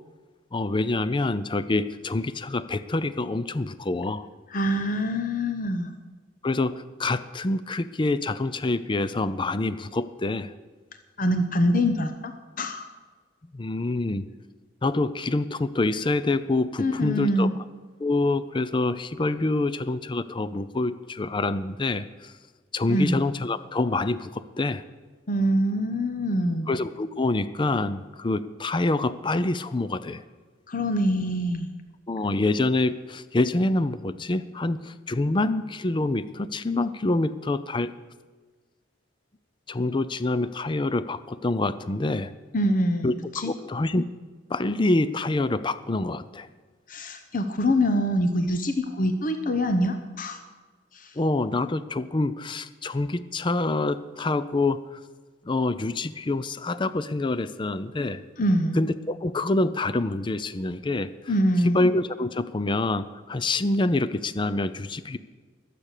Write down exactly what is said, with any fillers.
어, 왜냐하면 저기 전기차가 배터리가 엄청 무거워. 아, 그래서 같은 크기의 자동차에 비해서 많이 무겁대. 나는 반대인 줄 알았다. 음, 나도 기름통도 있어야 되고 부품들도 음, 많고 그래서 휘발유 자동차가 더 무거울 줄 알았는데 전기 음, 자동차가 더 많이 무겁대. 그래서 음. 무거우니까 그 타이어가 빨리 소모가 돼. 그러네. 어, 예전에, 예전에는 뭐지? 한 육만 킬로미터, 칠만 킬로미터 달 정도 지나면 타이어를 바꿨던 것 같은데, 음, 요즘 그치? 그것보다 훨씬 빨리 타이어를 바꾸는 것 같아. 야, 그러면 이거 유지비 거의 또이또이 아니야? 어, 나도 조금 전기차 타고, 어, 유지 비용 싸다고 생각을 했었는데, 음, 근데 조금 그거는 다른 문제일 수 있는 게, 휘발유 음, 자동차 보면 한 십 년 이렇게 지나면 유지비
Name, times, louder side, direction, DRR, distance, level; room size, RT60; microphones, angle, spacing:
voice 1, 0.5-4.3 6.4-10.5 13.5-14.3 14.8-17.5 18.0-22.3 22.7-24.8 26.7-30.2 32.1-37.9 39.7-42.3 43.0-44.1 44.5-46.5 51.2-55.0 55.5-58.2 58.8-61.1 61.6-65.2, left 2 dB, 25° left, 14 dB, 0.5 m, -26 dB
voice 2, 4.5-5.9 11.2-12.3 12.6-12.8 16.8-17.5 22.9-23.2 25.3-26.7 30.7-31.7 42.5-43.5 46.9-50.4 50.9-51.2 58.4-58.8 61.3-61.8, equal, 45° left, 7 dB, 0.9 m, -24 dB
21.0 x 8.5 x 6.6 m, 1.4 s
head